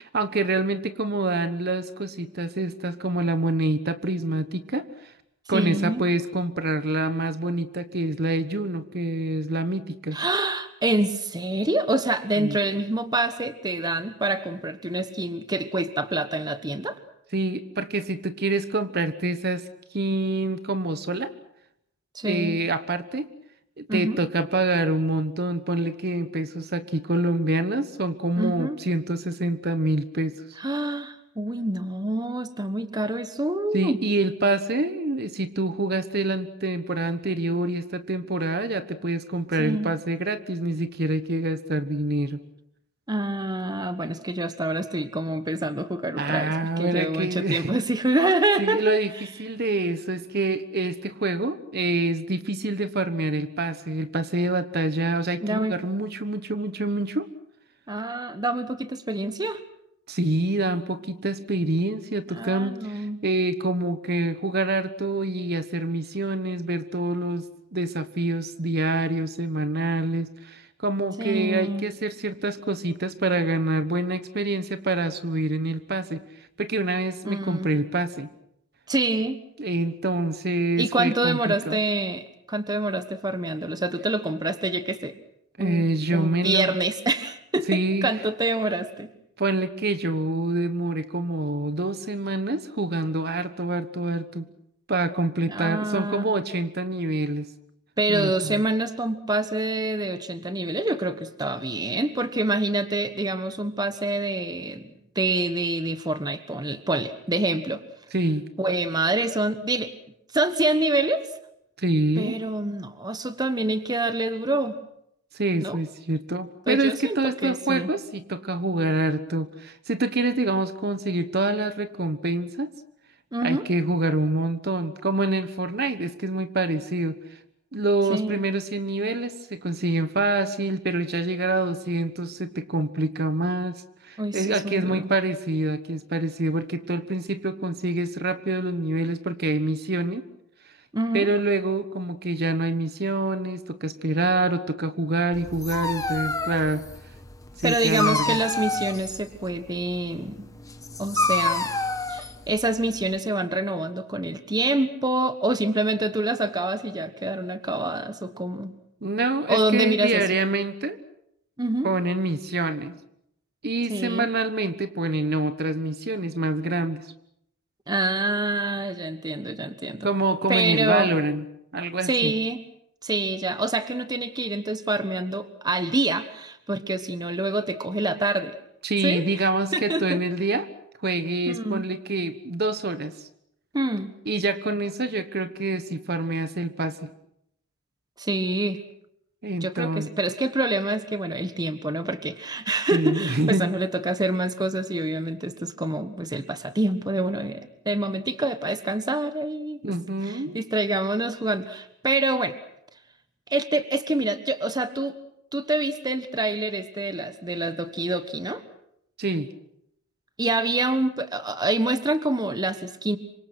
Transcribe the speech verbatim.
Aunque realmente como dan las cositas estas, como la monedita prismática, con esa Sí. puedes comprar la más bonita que es la de Juno, que es la mítica. ¡Ah! ¿En serio? O sea, dentro Sí. del mismo pase te dan para comprarte una skin que cuesta plata en la tienda. Sí, porque si tú quieres comprarte esa skin como sola, Sí. eh, aparte, te Ujú, toca pagar un montón. Ponle que en pesos aquí colombianos son como ujú. ciento sesenta mil pesos. ¡Ah! Uy, no, está muy caro eso. Sí, y el pase, si tú jugaste la temporada anterior y esta temporada, ya te puedes comprar el Sí. pase gratis, ni siquiera hay que gastar dinero. Ah, bueno, es que yo hasta ahora estoy como empezando a jugar otra vez Ah, porque ¿verdad llevo mucho tiempo que? sin jugar. Sí, lo difícil de eso es que este juego es difícil de farmear el pase, el pase de batalla, o sea, hay que Da muy, jugar mucho, mucho, mucho, mucho. ah, da muy poquita experiencia. Sí, dan poquita experiencia, Ah, toca no. eh, como que jugar harto y hacer misiones, ver todos los desafíos diarios, semanales, como que hay que Sí. hacer ciertas cositas para ganar buena experiencia para subir en el pase, porque una vez me compré el Mm, pase, sí. ¿Y entonces fue cuánto complicado. demoraste, cuánto demoraste farmeándolo? O sea, tú te lo compraste, yo qué sé, Eh, un, yo un me lo, viernes. sí, ¿Cuánto te demoraste? ponle que yo demoré como dos semanas jugando harto, harto, harto para completar. Son como Ah, ochenta niveles pero en dos todo. semanas para un pase de, de ochenta niveles, yo creo que está bien, porque imagínate, digamos, un pase de, de, de, de Fortnite, ponle, ponle, de ejemplo. Sí, Pues madre, son, dile, son cien niveles, sí, pero no, eso también hay que darle duro, sí, eso es ¿no? cierto. Pero Pues yo es que todos siento que estos juegos sí. sí toca jugar harto. Si tú quieres, digamos, conseguir todas las recompensas, hay Ujú, que jugar un montón. Como en el Fortnite, es que es muy parecido. Los sí. primeros cien niveles se consiguen fácil, pero ya llegar a doscientos se te complica más. Uy, Eh, sí, es Aquí es un muy lío. parecido, aquí es parecido, porque tú al principio consigues rápido los niveles porque hay misiones, pero Ujú. luego como que ya no hay misiones, toca esperar o toca jugar y jugar, entonces claro, sí Pero se digamos que alarga. las misiones se pueden, o sea, esas misiones se van renovando con el tiempo, o simplemente tú las acabas y ya quedaron acabadas, o cómo, No, o es dónde que miras eso. diariamente Ujú, ponen misiones y sí. semanalmente ponen otras misiones más grandes, Ah, ya entiendo, ya entiendo. como, como en el Pero Valorant, algo así. sí, sí, ya. O sea que uno tiene que ir entonces farmeando al día, porque si no, luego te coge la tarde. Si ¿Sí? digamos que tú en el día juegues, Mm, ponle que dos horas mm, y ya con eso yo creo que sí farmeas el pase. sí, yo creo que sí. Pero Entonces, es que el problema es que, bueno, el tiempo, ¿no? Porque pues a uno le sí. toca hacer más cosas y obviamente esto es como pues el pasatiempo de uno, de- del momentico de para descansar y pues Ujú. distraigámonos jugando. Pero bueno. El te- es que mira, yo, o sea, tú, tú te viste el tráiler este de las, de las Doki Doki, ¿no? Sí. Y había un, ahí muestran como las skins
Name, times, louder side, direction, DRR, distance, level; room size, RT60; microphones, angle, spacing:
voice 1, 0.1-4.9 5.5-10.2 12.4-12.6 17.3-19.7 19.9-21.3 22.2-23.3 23.8-30.4 33.7-42.4 46.2-47.7 48.6-57.3 60.1-67.5 67.7-76.2 76.6-78.3 79.6-81.8 85.6-86.7 87.7-88.1 89.4-94.4 94.9-97.5 98.1-98.6 108.1-108.4 111.8-112.3 115.3-122.7 123.4-127.2 127.7-140.2 141.1-146.8 147.6-148.4 159.0-161.0 161.8-163.0 163.6-167.1 170.0-171.4 171.7-172.3 178.8-180.7 181.0-183.1 184.2-187.1 189.4-190.1 192.9-193.7 199.8-200.6 209.2-209.5, right 2 dB, 50° right, 12 dB, 1.2 m, -26 dB
voice 2, 5.5-6.0 10.1-17.0 22.1-22.6 23.9-24.2 28.4-28.8 30.6-34.0 39.6-39.9 43.1-48.9 55.4-55.7 57.9-59.6 62.3-63.2 71.2-71.9 77.2-77.7 78.9-79.4 80.8-85.1 85.6-85.9 86.1-89.1 95.5-96.2 98.0-107.8 108.6-109.9 110.3-111.3 112.2-114.7 115.6-115.8 116.7-117.9 123.3-123.6 128.1-128.4 134.2-135.1 140.9-141.3 147.6-150.5 151.0-151.7 152.1-158.7 159.5-160.2 161.6-161.9 163.9-164.3 167.9-170.1 170.5-171.1 172.0-172.6 173.0-178.6 179.0-179.4 179.7-180.2 181.5-181.8 183.7-184.1 188.2-188.8 189.6-199.8 200.2-202.6 203.5-205.2 205.5-208.6 210.4-213.2, right 2 dB, 20° right, 11 dB, 1.2 m, -26 dB
Dog, 145.3-153.2, left 3 dB, 15° left, 1.3 m, -29 dB
27.0 x 25.0 x 6.1 m, 0.76 s
head